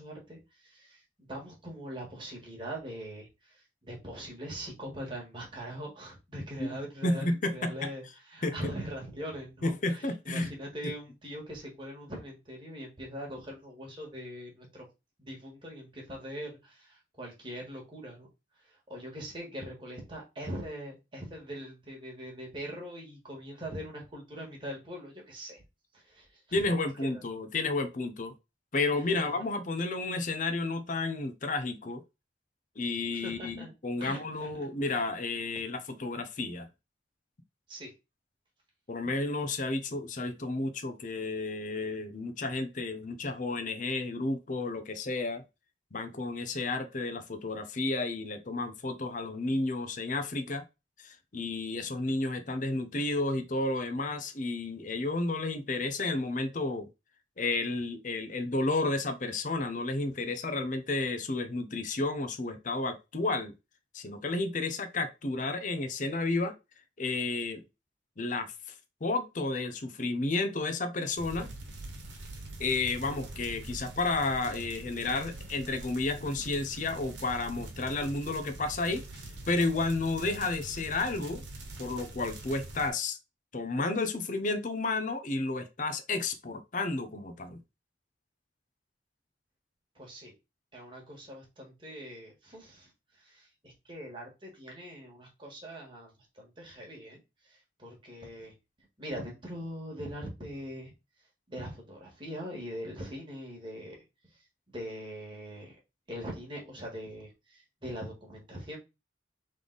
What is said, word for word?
suerte, damos como la posibilidad de, de posibles psicópatas enmascarados de crear real- reales aberraciones, ¿no? Imagínate un tío que se cuela en un cementerio y empieza a coger los huesos de nuestros difuntos y empieza a hacer cualquier locura, ¿no? O yo qué sé, que recolecta heces, heces del- de, de- de- de perro y comienza a hacer una escultura en mitad del pueblo, yo qué sé. Tienes buen Es que da- punto, tienes buen punto. Pero mira, vamos a ponerlo en un escenario no tan trágico y pongámoslo, mira, eh, la fotografía. Sí, Por lo menos se ha visto, se ha visto mucho que mucha gente, muchas O N G, grupos, lo que sea, van con ese arte de la fotografía y le toman fotos a los niños en África y esos niños están desnutridos y todo lo demás y ellos no les interesa en el momento el, el, el dolor de esa persona, no les interesa realmente su desnutrición o su estado actual, sino que les interesa capturar en escena viva eh, la foto del sufrimiento de esa persona, eh, vamos, que quizás para eh, generar, entre comillas, conciencia o para mostrarle al mundo lo que pasa ahí, pero igual no deja de ser algo por lo cual tú estás tomando el sufrimiento humano y lo estás exportando como tal. pues sí, es una cosa bastante... uf, es que el arte tiene unas cosas bastante heavy, ¿eh? Porque, mira, dentro del arte de la fotografía y del cine y de, de el cine, o sea, de, de la documentación,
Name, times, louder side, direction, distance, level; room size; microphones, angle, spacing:
voice 1, 0.0-14.8 15.2-18.3 18.6-25.6 25.9-26.6 27.1-27.2 29.1-29.4 33.1-33.7 34.0-35.0 37.7-37.9 89.9-90.3 90.7-92.9 93.2-98.5 99.0-100.9 101.5-104.0 104.7-105.8 106.1-108.8, equal, 25° right, 1.6 m, -42 dB
voice 2, 7.0-7.7 8.4-8.6 9.6-10.5 26.5-28.3 28.7-32.0 32.8-36.7 38.9-45.4 45.9-50.6 51.0-56.9 57.4-63.5 63.9-66.5 67.0-67.6 68.2-68.7 69.0-71.5 72.6-81.4 81.8-83.2 83.5-87.6, left 2 dB, 45° left, 0.7 m, -32 dB
sound 1, 71.2-82.9, right 2 dB, 75° right, 1.1 m, -44 dB
3.5 x 3.2 x 3.9 m
head